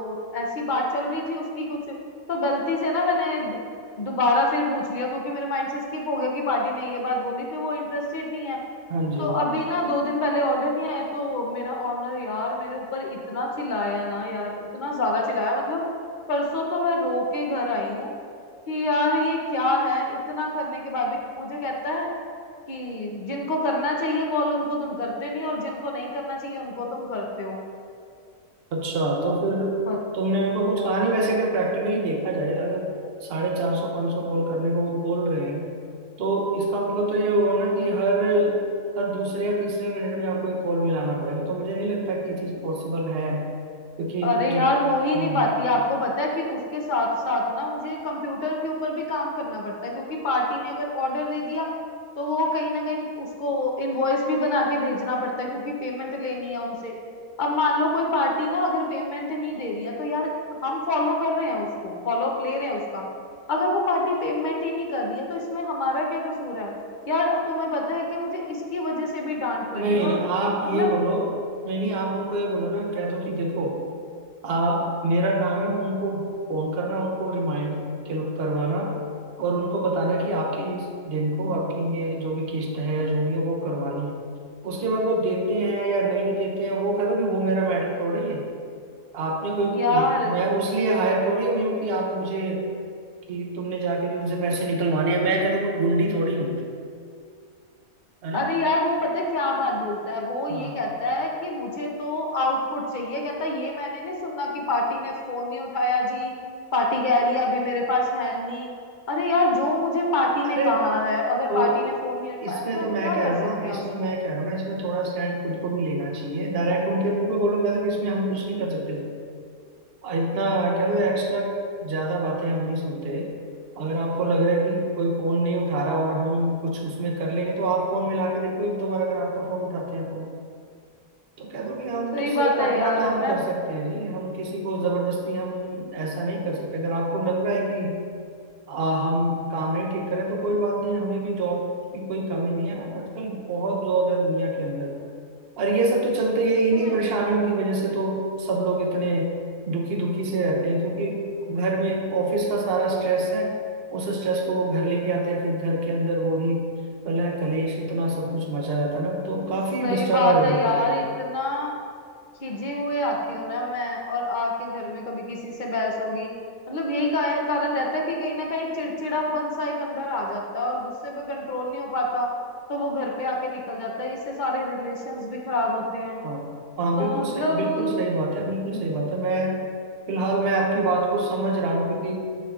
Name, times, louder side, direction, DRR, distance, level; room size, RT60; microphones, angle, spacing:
voice 1, 0.0-2.0 2.3-3.6 4.0-8.6 9.2-15.9 16.3-18.1 18.7-22.1 22.7-27.6 29.2-29.4 29.9-30.0 44.2-51.7 52.2-56.9 57.4-60.3 60.6-63.1 63.5-66.7 67.1-70.2 70.7-70.9 89.7-90.4 98.3-106.4 106.7-108.7 109.1-114.1 132.1-133.4 146.7-146.8 157.4-157.5 159.3-159.5 159.8-161.8 162.4-166.3 166.7-172.3 172.7-176.2 177.0-177.9 178.7-178.8, left 1 dB, 40° left, 0 dB, 0.8 m, -26 dB
voice 2, 8.9-9.4 28.7-29.8 30.1-32.9 33.2-35.7 36.2-38.6 39.0-43.5 44.0-44.7 45.1-45.5 69.7-71.3 71.6-73.8 74.4-79.0 79.4-84.2 84.6-88.5 89.1-92.7 93.3-96.6 98.2-98.5 100.5-100.8 110.4-110.8 111.5-111.8 112.4-119.1 120.0-121.5 121.8-123.3 123.8-130.4 131.4-138.0 138.7-141.7 141.9-145.0 145.6-149.4 149.7-153.5 153.9-156.7 157.0-160.9 176.2-176.5 176.8-179.7 180.1-182.2, right 2 dB, 50° right, 0 dB, 0.9 m, -25 dB
8.0 x 6.3 x 2.4 m, 2.3 s
omnidirectional pair, 1.5 m